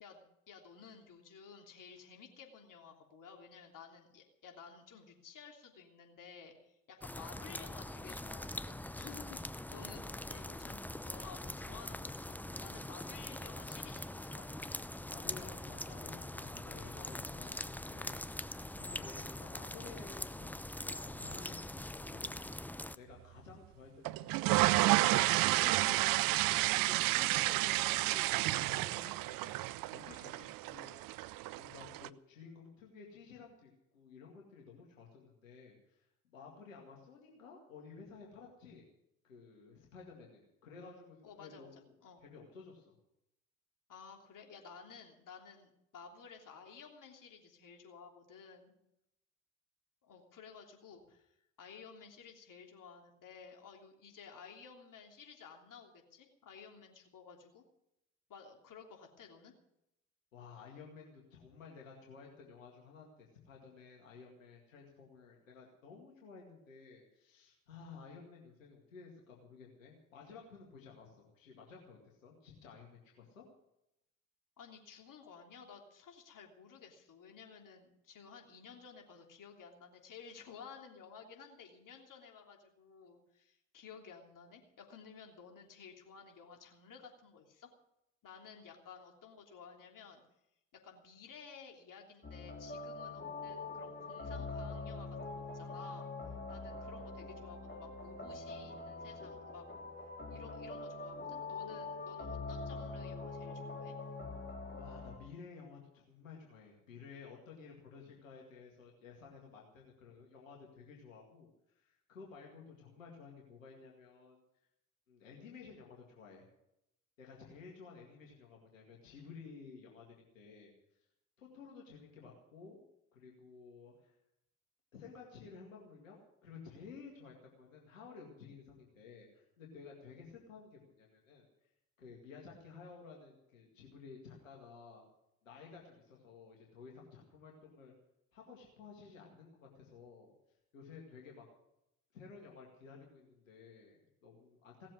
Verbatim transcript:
야, 야, 너는 요즘 제일 재밌게 본 영화가 뭐야? 왜냐면 나는, 야, 야, 나는 좀 유치할 수도 있는데, 약간 마블 영화 되게 좋아하거든? 너는 요새 장르 영화 뭐 좋아하는 거 있어? 나는 마블 영화 시리즈 좋아해. 내가 가장 좋아했던 그 주인공 특유의 찌질함도 있고 이런 것들이 너무 좋았었는데 마블이 아마 소니인가 어디 회사에 팔았지 그 스파이더맨을 그래가지고 어, 요새 맞아, 맞아. 너무 어. 재미 없어졌어. 아, 그래? 야, 나는, 나는 마블에서 아이언맨 시리즈 제일 좋아하거든. 어, 그래가지고, 아이언맨 시리즈 제일 좋아하는데, 아, 요, 이제 아이언맨 시리즈 안 나오겠지? 아이언맨 죽어가지고? 마, 그럴 것 같아, 너는? 와, 아이언맨도 정말 내가 좋아했던 영화 중 하나인데 스파이더맨, 아이언맨, 트랜스포머 내가 너무 좋아했는데 아, 아이언맨 요새는 어떻게 됐을까 모르겠네. 마지막 편은 보지 않았어. 혹시 마지막 편 어땠어? 진짜 아이언맨 죽었어? 아니, 죽은 거 아니야? 나 사실 잘 모르겠어. 왜냐면은 지금 한 이 년 전에 봐서 기억이 안 나네. 제일 좋아하는 영화긴 한데 이 년 전에 봐가지고 기억이 안 나네? 야, 근데면 너는 제일 좋아하는 영화 장르 같은 거 있어? 나는 약간 어떤 거 좋아하냐면 약간 미래 이야기인데 지금은 없는 그런 공상과학 영화 같은 거 있잖아. 나는 그런 거 되게 좋아하거든. 막 로봇이 있는 세상, 막 이런, 이런 거 좋아하거든? 너는, 너는 어떤 장르 영화 제일 좋아해? 와, 나 미래 영화도 정말 좋아해. 미래에 어떤 일이 벌어질까에 대해서 예산해서 만드는 그런 영화들 되게 좋아하고, 그거 말고도 정말 좋아하는 게 뭐가 있냐면, 음, 애니메이션 영화도 좋아해. 내가 제일 좋아하는 애니메이션 영화 뭐냐면 지브리 영화들인데, 토토로도 재밌게 봤고, 그리고 센과 치히로 행방불명? 그리고 제일 좋아했던 거는 하울의 움직이는 성인데, 근데 내가 되게 슬퍼하는 게 뭐냐면은, 그 미야자키 하야오라는 그 지브리 작가가 나이가 좀 있어서 이제 더 이상 작품 활동을 하고 싶어 하시지 않는 것 같아서 요새 되게 막 새로운 영화를 기다리고 있는데 너무 안타깝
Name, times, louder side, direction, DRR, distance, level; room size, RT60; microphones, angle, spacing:
voice 1, 0.0-12.3 12.6-14.5 16.9-17.2 41.2-42.2 43.9-48.7 50.0-51.3 51.6-57.6 58.3-59.5 74.6-87.7 88.2-90.2 90.8-96.1 96.5-99.7 100.3-104.0, left 6 dB, 55° left, 2 dB, 3.3 m, -54 dB
sound 1, 7.0-23.0, left 1 dB, 5° left, 0.6 m, -43 dB
voice 2, 15.1-22.5 22.9-25.3 25.6-26.4 26.7-31.3 31.6-38.9 39.2-41.9 42.2-43.0 60.3-73.5 104.7-114.4 115.1-116.5 117.2-120.7 121.4-122.8 123.1-124.1 124.9-131.4 132.0-135.0 135.4-137.9 138.3-140.3 140.7-141.5 142.1-144.9, left 5 dB, 90° left, -1 dB, 2.1 m, -54 dB
sound 2, 24.1-32.1, right 17 dB, 60° right, 0.6 m, -31 dB
sound 3, 92.2-105.2, left 3 dB, 30° left, 3.5 m, -44 dB
17.5 x 7.5 x 9.5 m, 0.82 s
hypercardioid pair, 50°, 38 cm